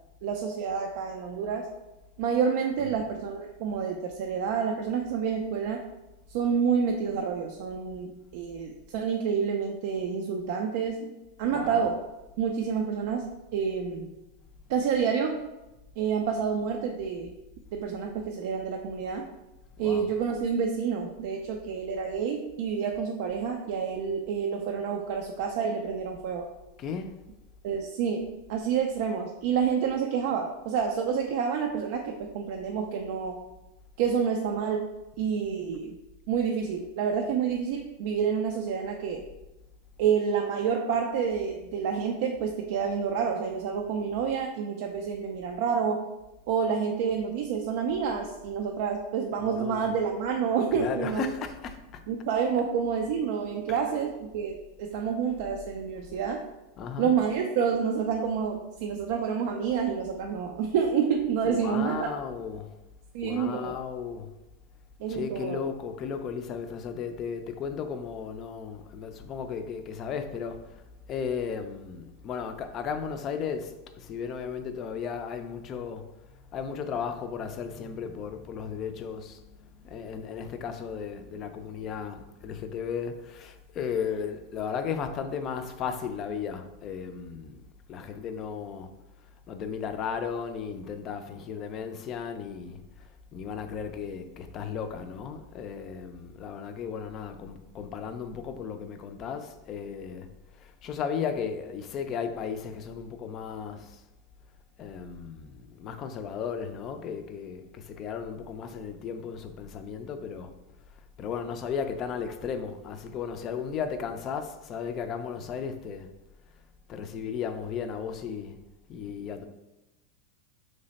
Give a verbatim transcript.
la sociedad acá en Honduras. Mayormente las personas como de tercera edad, las personas que son viejas escuela, son muy metidos a rollo, son, eh, son increíblemente insultantes. Han matado muchísimas personas eh, casi a diario. Eh, han pasado muertes de, de personas pues, que eran de la comunidad. Eh, wow. Yo conocí a un vecino, de hecho, que él era gay y vivía con su pareja, y a él eh, lo fueron a buscar a su casa y le prendieron fuego. ¿Qué? Eh, sí, así de extremos. Y la gente no se quejaba, o sea, solo se quejaban las personas que pues comprendemos que, no, que eso no está mal. Y muy difícil, la verdad es que es muy difícil vivir en una sociedad en la que eh, la mayor parte de, de la gente pues te queda viendo raro. O sea, yo salgo con mi novia y muchas veces me miran raro, o la gente nos dice, son amigas, y nosotras pues vamos tomadas de la mano. Claro. No sabemos cómo decirlo en clases, porque estamos juntas en la universidad. Ajá. Los maestros nos tratan como si nosotras fuéramos amigas y nosotras no, no decimos wow. nada. Sí, wow. Che, como... qué loco, qué loco, Elizabeth. O sea, te, te, te cuento como, no, supongo que, que, que sabes, pero eh, bueno, acá, acá en Buenos Aires, si bien obviamente todavía hay mucho, hay mucho trabajo por hacer siempre por, por los derechos, en, en este caso de, de la comunidad L G T B, eh, la verdad que es bastante más fácil la vida. Eh, la gente no, no te mira raro, ni intenta fingir demencia, ni... ni van a creer que, que estás loca, ¿no? Eh, la verdad que, bueno, nada, com comparando un poco por lo que me contás, eh, yo sabía que, y sé que hay países que son un poco más, eh, más conservadores, ¿no? Que, que, que se quedaron un poco más en el tiempo en su pensamiento, pero, pero bueno, no sabía que tan al extremo. Así que, bueno, si algún día te cansás, sabés que acá en Buenos Aires te, te recibiríamos bien a vos y, y, y a tu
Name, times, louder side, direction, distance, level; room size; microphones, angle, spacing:
voice 1, 0.2-1.7 2.2-5.8 6.3-12.0 12.4-14.1 14.7-15.4 16.0-17.3 17.7-19.3 19.8-26.5 27.6-33.4 34.0-34.9 35.2-36.0 36.3-39.3 40.0-46.1 46.5-51.3 52.1-56.4 57.0-62.1 63.1-63.7 65.0-65.6, right 6 dB, 65° right, 0.3 m, -28 dB
voice 2, 11.5-11.8 19.8-20.1 26.8-27.2 49.4-49.9 50.7-52.0 53.7-53.8 56.8-57.1 61.4-62.8 63.2-64.3 65.1-70.8 71.1-76.0 76.3-88.9 89.5-92.8 93.3-100.3 100.5-104.0 104.8-110.5 111.2-116.1 116.9-118.6 118.9-119.5, left 6 dB, 40° left, 0.3 m, -35 dB
3.1 x 2.0 x 4.0 m
hypercardioid pair, 120°, 0 cm